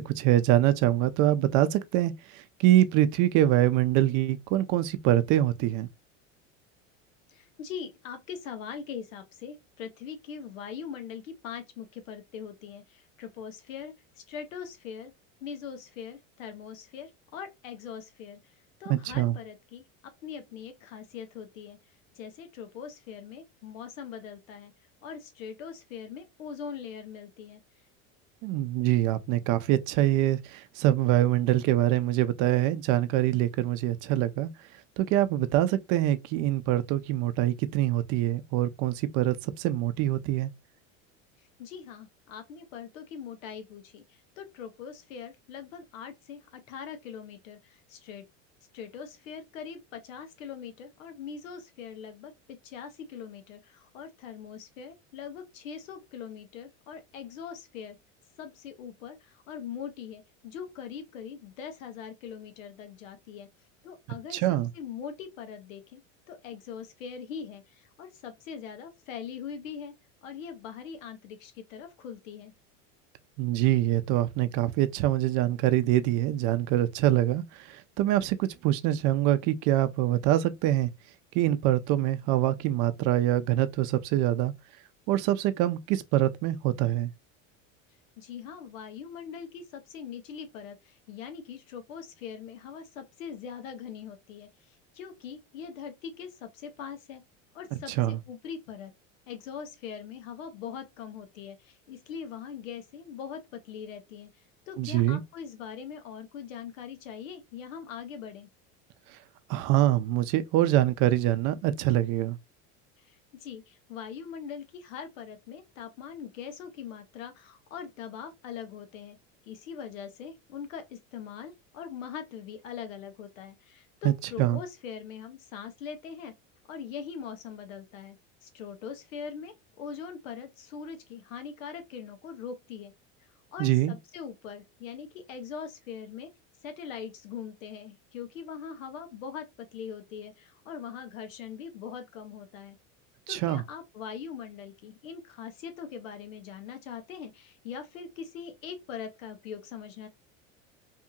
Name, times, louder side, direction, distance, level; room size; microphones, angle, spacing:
voice 1, 0.0-5.9 18.9-19.4 28.4-34.5 35.0-40.5 64.3-64.7 73.4-80.9 81.3-84.5 85.1-87.1 97.9-98.2 104.8-105.2 109.5-112.4 124.0-124.1 124.4-124.6 133.6-133.9 143.3-143.6, right 14 dB, 55° right, 0.5 m, -25 dB
voice 2, 7.3-15.1 15.4-18.5 18.8-21.8 22.1-24.7 25.0-27.6 41.6-48.3 48.7-52.3 52.6-58.0 58.4-63.5 63.8-66.0 66.3-69.9 70.2-72.5 88.2-97.2 97.5-98.9 99.3-104.3 104.7-108.5 113.0-119.2 119.5-126.3 126.7-128.2 128.4-132.9 133.5-136.3 136.6-142.8 143.3-150.1, left 7 dB, 90° left, 0.8 m, -42 dB
2.7 x 2.6 x 2.3 m
supercardioid pair, 105°, 38 cm